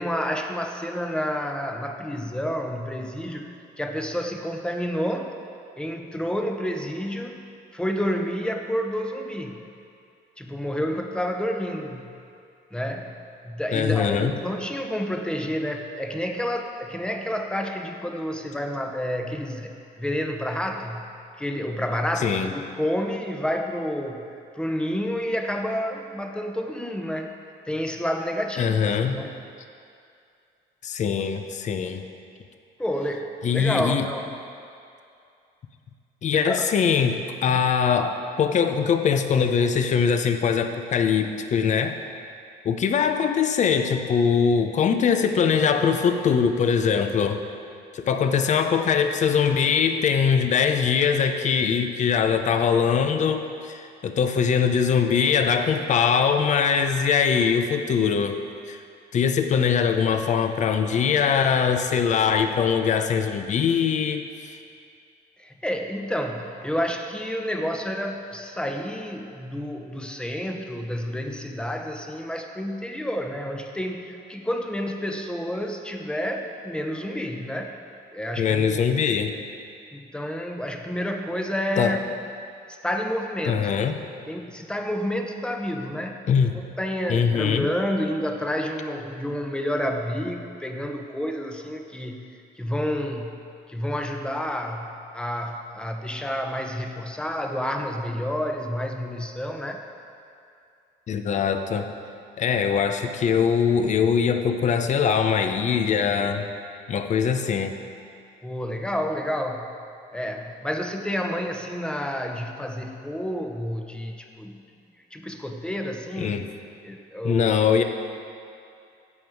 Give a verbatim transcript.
uma, acho que uma cena na, na prisão, no presídio, que a pessoa se contaminou, entrou no presídio, foi dormir e acordou zumbi. Tipo, morreu enquanto estava dormindo, né? E daí Uhum. não tinham como proteger, né? É que nem aquela, é que nem aquela tática de quando você vai ma- é, aqueles veneno para rato, que ele, ou para barata, que Sim. ele come e vai pro, pro ninho e acaba matando todo mundo, né? Tem esse lado negativo também, Uhum. né? Sim, sim. Pô, le- E, legal. e, e assim, a, porque o que eu penso quando eu vejo esses filmes assim pós-apocalípticos, né? O que vai acontecer? Tipo, como tu ia se planejar para o futuro, por exemplo? Tipo, aconteceu um apocalipse zumbi, tem uns dez dias aqui que já, já tá rolando. Eu tô fugindo de zumbi, ia dar com pau, mas e aí, o futuro? Tu ia se planejar de alguma forma para um dia, sei lá, ir pra um lugar sem zumbi? É, então, eu acho que o negócio era sair do, do centro, das grandes cidades, assim, mais pro interior, né? Onde tem. Que quanto menos pessoas tiver, menos zumbi, né? É, acho que. Menos zumbi. Então, acho que a primeira coisa Tá. é estar em movimento. Aham. Quem- se está em movimento, está vivo, né? Quem está Uhum. andando, indo atrás de um, de um melhor abrigo, pegando coisas assim que, que vão, que vão ajudar a, a deixar mais reforçado, armas melhores, mais munição, né? Exato. É, eu acho que eu, eu ia procurar, sei lá, uma ilha, uma coisa assim. Pô, legal, legal. É, mas você tem a manha assim na, de fazer fogo, de tipo, tipo escoteiro assim? Hum. Não, eu ia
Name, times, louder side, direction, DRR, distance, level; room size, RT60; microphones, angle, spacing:
voice 1, 0.0-5.3 5.8-7.4 7.7-9.6 10.4-12.1 12.7-13.1 13.4-21.1 21.4-24.2 24.6-27.3 27.7-29.3 32.8-34.3 36.3-36.5 37.5-37.6 65.4-77.7 78.1-78.8 79.9-82.0 82.7-83.7 84.3-86.2 86.5-92.2 92.6-93.4 93.7-99.8 108.4-109.7 110.1-114.6 115.1-116.4 116.8-117.6, equal, 5° left, 4 dB, 0.9 m, -29 dB
voice 2, 13.7-14.3 22.2-22.5 28.6-29.2 30.8-32.0 33.4-34.0 36.2-42.0 42.6-47.4 47.9-58.4 58.7-58.8 59.1-64.6 78.4-79.3 81.8-82.0 83.4-84.0 86.3-86.5 87.1-87.7 101.1-101.9 102.4-106.5 106.9-107.7 116.2-116.5 117.2-117.8, left 6 dB, 45° left, 7 dB, 0.7 m, -22 dB
15.0 x 5.3 x 4.7 m, 2.5 s
cardioid pair, 110°, 17 cm